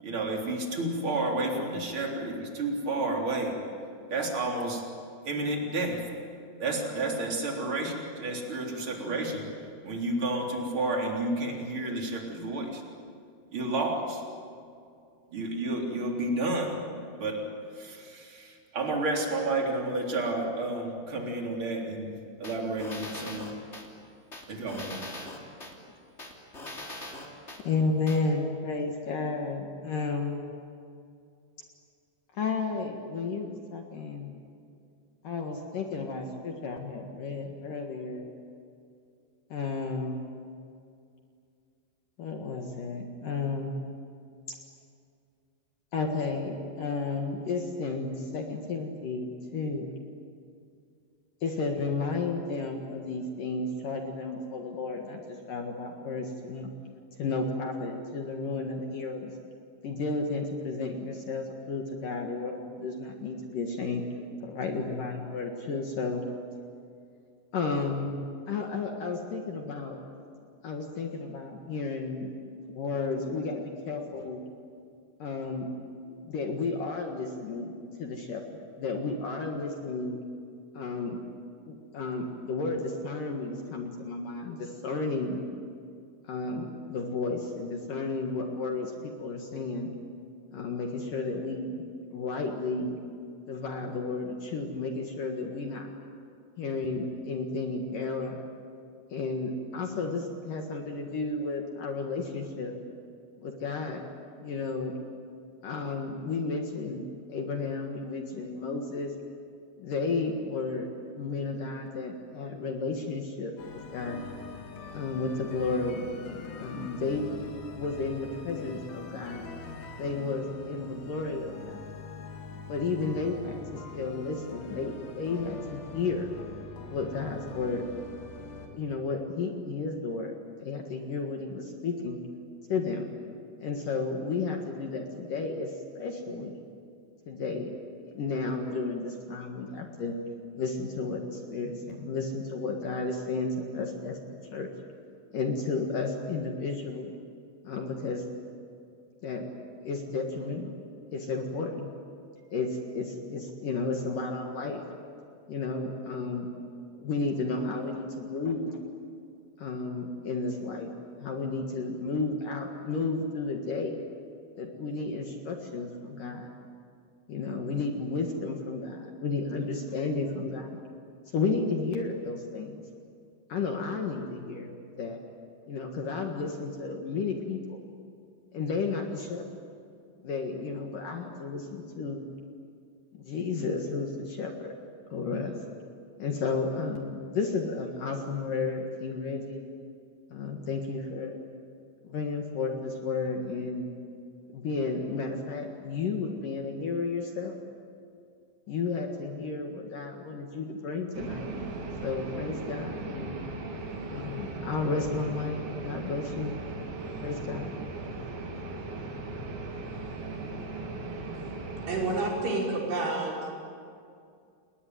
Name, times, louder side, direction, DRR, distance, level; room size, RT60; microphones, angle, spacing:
voice 1, 0.0-3.6 4.1-4.8 5.3-6.0 6.6-9.5 9.8-12.8 13.5-14.2 15.3-16.8 17.2-17.5 17.8-23.5 24.5-25.0, right 2 dB, 30° right, 0 dB, 3.9 m, -31 dB
sound 1, 22.4-23.9 24.3-25.7 26.2-27.6 28.1-28.2, left 1 dB, 15° left, 2.8 m, -41 dB
voice 2, 27.6-30.4 32.4-34.4 35.2-38.3 39.5-40.2 42.2-43.8 45.9-49.9 51.4-56.7 57.2-59.3 59.8-64.0 64.4-66.2 67.5-68.1 68.5-70.0 70.6-72.3 72.7-74.4 75.2-75.7 76.0-80.2 80.7-81.2 81.7-85.4 86.3-89.9 90.5-91.8 92.1-93.0 93.5-95.9 96.6-98.4 99.1-102.7 103.4-104.0 104.4-104.9 105.6-109.1 109.8-114.2 114.9-116.1 116.6-117.4 117.7-119.4 120.0-121.9 122.7-126.3 126.9-127.9 128.7-132.2 132.7-133.1 133.6-136.6 137.3-137.7 138.1-140.2 140.5-144.2 144.5-144.7 145.3-147.2 147.6-148.2 149.2-149.5 149.8-150.8 151.1-151.9 152.5-154.8 155.5-156.5 157.0-158.8 159.6-160.9 161.2-164.0 164.6-166.5 167.3-170.8 171.3-172.8 173.5-175.2 175.7-177.8 178.5-179.5 180.2-182.3 183.1-184.7 185.1-185.6 186.2-189.7 190.3-191.4 192.0-193.9 194.5-197.6 198.7-201.5 202.0-203.4 204.1-206.6 207.2-207.7, left 4 dB, 55° left, 2 dB, 2.8 m, -32 dB
sound 2, 113.6-128.7, left 4 dB, 85° left, 4.9 m, -43 dB
sound 3, 201.1-212.3, right 2 dB, 80° right, 5.3 m, -38 dB
voice 3, 211.9-213.5, right 2 dB, 65° right, -3 dB, 7.4 m, -29 dB
29.5 x 21.0 x 9.4 m, 2.4 s
omnidirectional pair, 5.2 m